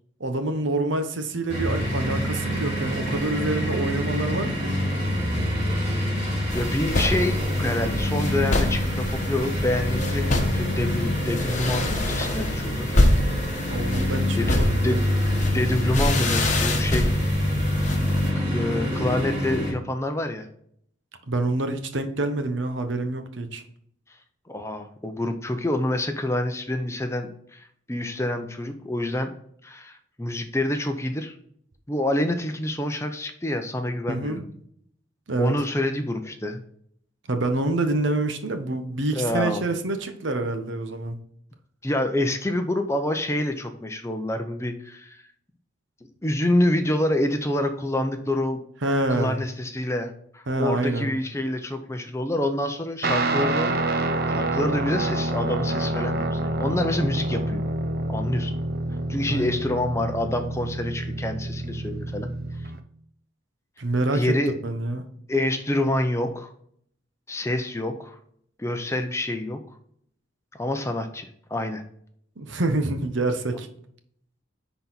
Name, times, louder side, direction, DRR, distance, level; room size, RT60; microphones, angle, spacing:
voice 1, 0.2-4.8 13.6-15.1 21.3-23.6 34.1-34.4 35.3-35.6 37.3-41.2 48.8-49.4 50.5-51.1 59.3-59.6 63.8-64.3 64.6-65.1 72.4-73.7, right 2 dB, 75° right, 7 dB, 1.0 m, -27 dB
sound 1, 1.5-19.7, equal, 35° right, 3.4 m, -26 dB
voice 2, 2.2-2.7 3.1-3.2 5.7-5.8 6.5-12.9 14.3-15.0 15.5-17.1 18.5-20.5 24.5-29.3 29.6-31.4 31.9-34.5 35.4-36.6 39.2-39.6 41.8-45.2 46.2-48.6 49.1-57.6 58.1-58.5 59.1-62.3 64.1-64.5 65.3-66.5 67.3-68.2 68.6-69.6 70.5-71.8, left 1 dB, 15° left, 7 dB, 0.6 m, -27 dB
sound 2, 6.5-18.3, left 1 dB, 40° left, 1.1 m, -26 dB
Guitar, 53.0-62.8, right 2 dB, 50° right, 0.7 m, -27 dB
10.0 x 4.1 x 4.0 m, 0.66 s
head